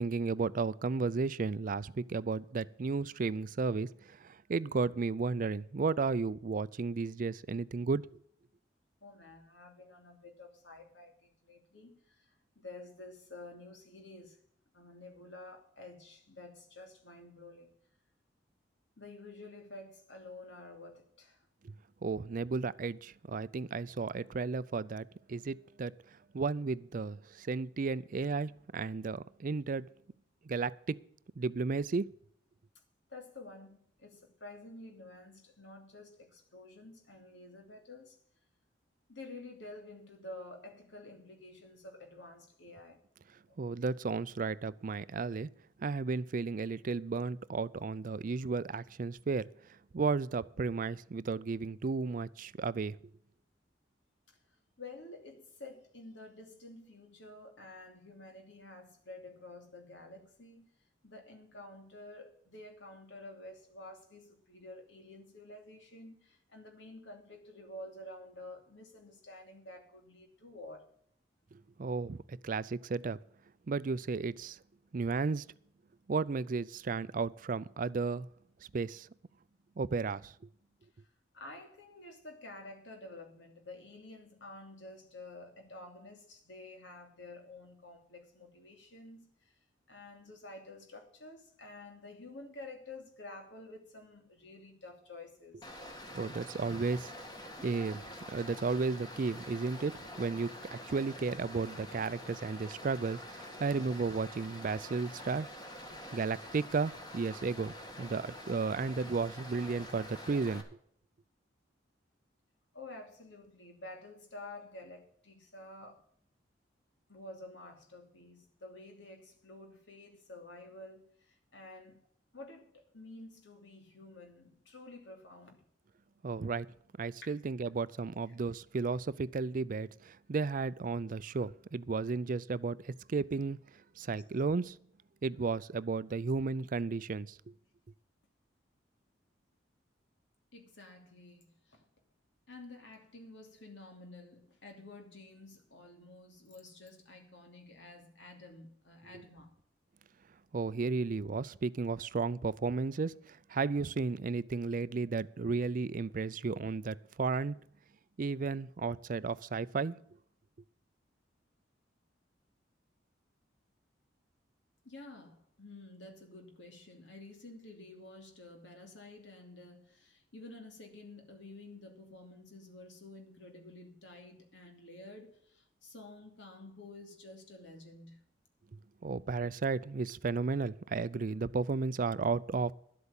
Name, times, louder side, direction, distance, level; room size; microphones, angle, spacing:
voice 1, 0.0-8.0 21.6-21.7 22.0-25.9 26.3-29.9 30.4-31.0 31.4-32.1 43.6-45.5 45.8-49.5 49.9-53.0 71.8-73.2 73.7-74.6 74.9-75.5 76.1-78.3 78.7-79.1 79.8-80.3 96.1-97.1 97.6-98.0 98.3-105.5 106.1-110.6 126.2-126.7 127.0-133.6 134.0-134.8 135.2-137.4 149.1-149.2 150.5-157.6 158.2-160.0 179.0-182.7, right 4 dB, 45° right, 0.4 m, -33 dB
voice 2, 9.0-12.0 12.6-14.4 14.7-17.7 19.0-21.4 33.1-38.2 39.1-43.0 54.8-60.7 61.0-70.9 81.3-89.3 89.9-95.6 112.7-116.0 117.1-121.1 121.5-122.0 122.3-125.6 134.0-134.2 140.5-141.8 142.5-149.5 164.8-178.2, left 2 dB, 80° left, 2.8 m, -50 dB
Stream, 95.6-110.6, left 1 dB, 25° left, 2.0 m, -47 dB
11.5 x 8.1 x 7.1 m
head